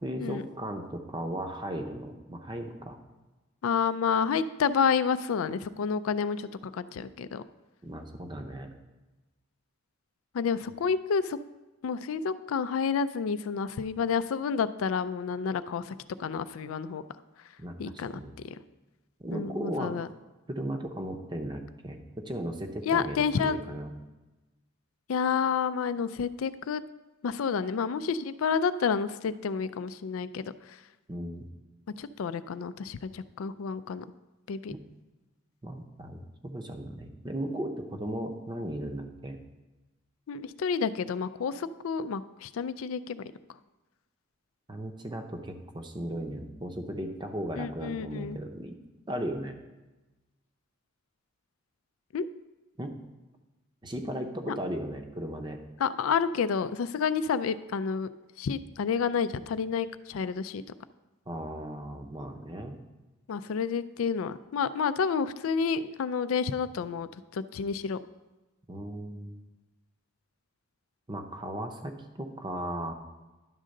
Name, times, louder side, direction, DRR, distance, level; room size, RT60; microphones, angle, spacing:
voice 1, 0.0-3.0 7.8-8.7 17.6-18.3 19.2-19.9 20.5-23.9 31.1-31.5 35.6-39.4 44.7-48.8 49.1-49.6 52.8-53.0 53.8-55.6 61.3-62.8 68.7-69.3 71.1-72.9, right 1 dB, 20° right, 5 dB, 0.7 m, -36 dB
voice 2, 3.6-7.4 10.3-11.4 11.8-17.0 17.8-18.5 19.3-20.1 22.8-23.6 25.1-26.8 27.2-30.8 32.0-34.1 34.5-34.7 40.3-43.2 47.5-48.4 52.1-52.3 54.5-54.6 55.8-58.1 58.4-60.6 63.3-67.1 67.3-68.0, left 6 dB, 80° left, 14 dB, 0.4 m, -29 dB
11.0 x 3.8 x 6.4 m, 1.1 s
head